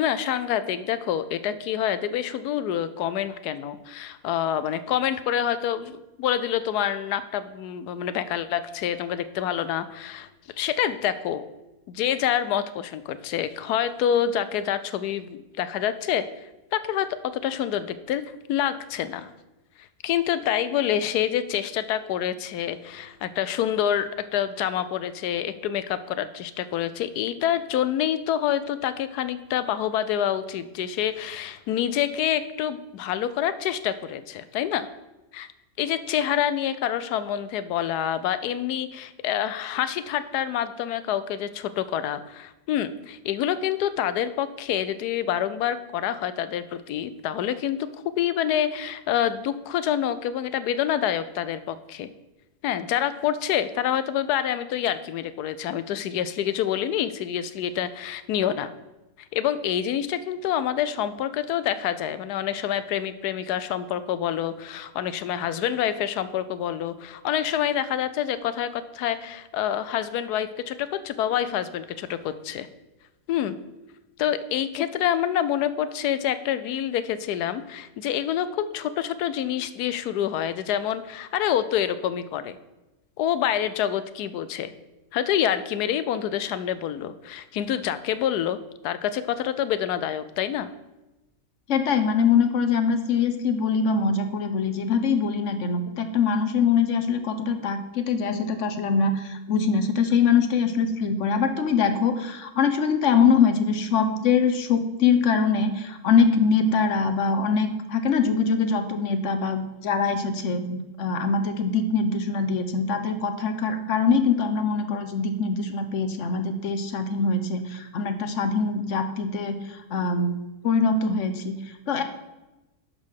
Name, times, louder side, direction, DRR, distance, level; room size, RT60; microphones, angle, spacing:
voice 1, 0.0-10.3 10.6-11.5 11.9-16.3 16.7-19.3 20.0-34.9 35.3-35.5 35.8-47.9 48.2-52.1 52.6-58.7 59.3-72.7 73.3-73.6 74.2-82.6 83.2-84.7 85.1-88.6 88.8-90.7, left 10 dB, 85° left, 13 dB, 1.2 m, -27 dB
voice 2, 91.7-120.3 120.6-121.6 121.9-122.0, left 5 dB, 55° left, 8 dB, 1.0 m, -23 dB
11.5 x 4.2 x 6.4 m, 1.0 s
omnidirectional pair, 1.7 m